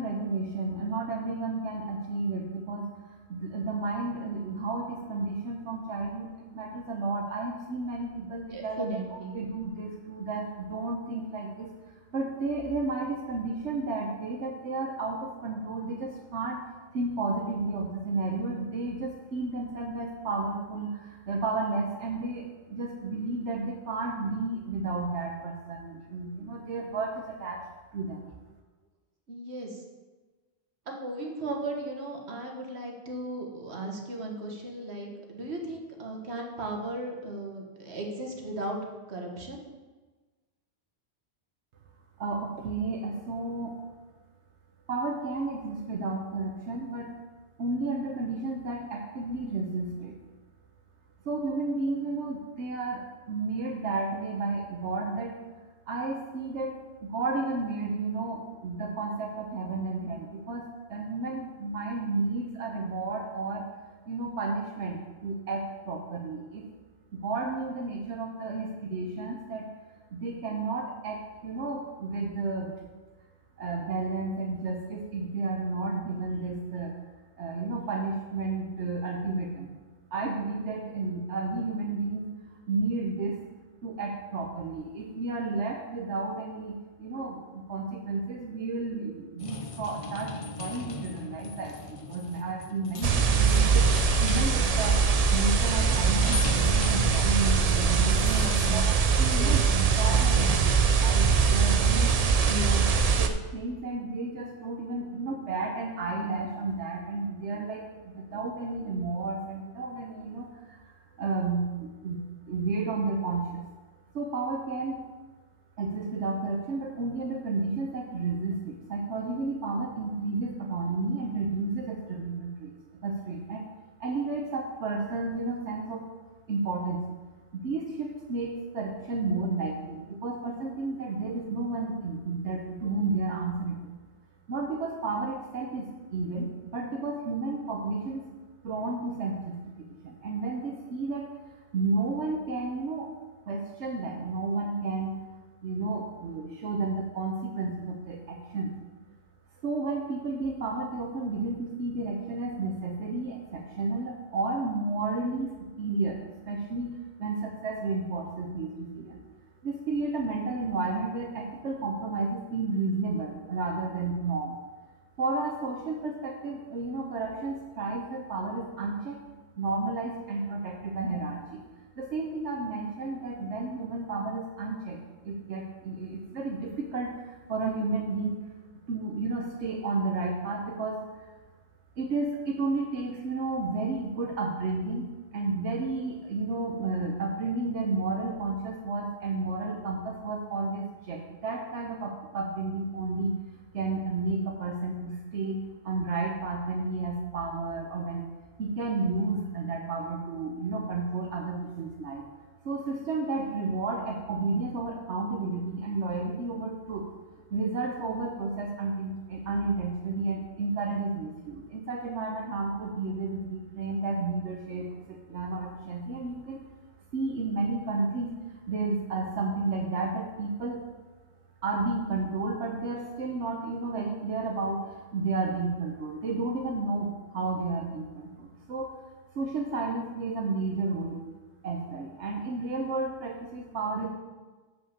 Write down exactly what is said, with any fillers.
regulation, and not everyone can achieve it because the, the mind, uh, how it is conditioned from childhood, it matters a lot. I have seen many people tell others, okay, Definitely. do this, do that, don't think like this, but they, their mind is conditioned that way that they are out of control. They just can't think positively of the scenario. They just feel themselves as powerful, uh, powerless, and they just believe that they can't be without that person. You know, their worth is attached to them. Yes. Uh, moving forward, you know, I would like to ask you one question. Like, do you think uh, can power uh, exist without corruption? Uh, okay, so power can exist without corruption, but only under conditions that actively resist it. So human beings, you know, they are made that way by God. That I see that God even made, you know, the concept of heaven and hell because the human mind needs a reward or you know punishment to act properly. If God knew the nature of the his creations that they cannot act, you know, with the uh, balance and justice if they are not given this uh, uh, you know punishment uh, ultimatum. I believe that in, uh, we human beings need this to act properly. If we are left without any you know consequences, we will we start start destroying each other lives actually because I have seen many people even if the nature of license or the you know destroy things and they just don't even you know bat an eyelash on that and they are like without any remorse and without any you know um, weight on their conscience. So power can exist without corruption but only under conditions that resist it. Psychologically, power increases autonomy and reduces external restraint and elevates a person's you know sense of importance. These shifts makes corruption more likely because person thinks that there is no one in, that to whom they are answerable. Not because power itself is evil, but because human cognition is prone to self-justification. And when they see that no one can, you know, question them, no one can, you know, uh, show them the consequences of their actions. So when people gain power, they often begin to see their action as necessary, exceptional, or morally superior, especially when success reinforces these decisions. This creates a mental environment where ethical compromises feel reasonable rather than norm. For a social perspective, uh, you know, corruption thrives where power is unchecked, normalized, and protected by hierarchy. The same thing I've mentioned that when human power is unchecked, it get it's very difficult for a human being to you know stay on the right path because it is it only takes you know very good upbringing and very you know uh, upbringing where moral conscience was and moral compass was always checked. That kind of up- upbringing only can make a person to stay on right path when he has power or when he can use uh, that power to you know control other people's life. So systems that reward ac- obedience over accountability and loyalty over truth results over process untin- unintentionally and encourages misuse. In such environment, harmful behavior is reframed as leadership, discipline, or efficiency, and you can see in many countries there is uh, something like that that people are being controlled, but they are still not you know very clear about they are being controlled. They don't even know how they are being controlled. So social silence plays a major role as well. And in real world practices, power is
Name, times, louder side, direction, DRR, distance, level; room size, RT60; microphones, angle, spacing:
voice 1, 0.0-9.0 9.3-11.7 12.1-16.6 16.9-27.6 27.9-28.3 42.2-43.8 44.9-47.1 47.6-50.2 51.2-55.3 55.9-56.7 57.0-63.6 64.1-66.7 67.1-69.7 70.1-72.7 73.6-77.0 77.4-79.7 80.1-82.3 82.7-83.4 83.8-93.9 94.2-98.9 99.1-99.6 100.0-100.4 101.0-102.2 103.2-113.7 114.1-115.0 115.8-122.7 123.0-123.6 124.0-126.0 126.5-127.1 127.5-133.9 134.5-138.3 138.6-143.1 143.5-145.2 145.6-148.7 149.6-156.2 156.5-156.9 157.2-159.2 159.6-164.6 165.2-169.2 169.6-171.6 172.0-175.0 175.2-178.4 178.9-181.3 182.0-193.3 193.7-198.3 198.6-202.2 202.6-207.1 207.5-216.6 217.1-220.8 221.6-228.9 229.3-231.2 231.6-234.1, right 3 dB, 85° right, 0 dB, 1.2 m, -32 dB
voice 2, 8.2-9.3 29.3-29.8 30.9-38.8 39.1-39.6 98.2-98.8 99.3-100.8 102.5-103.0, right 2 dB, 70° right, 1 dB, 1.6 m, -36 dB
sound 1, 89.4-98.7, left 4 dB, 40° left, 0.5 m, -39 dB
sound 2, 93.0-103.3, right 5 dB, 45° right, 0.6 m, -22 dB
7.3 x 5.5 x 7.1 m, 1.3 s
omnidirectional pair, 1.1 m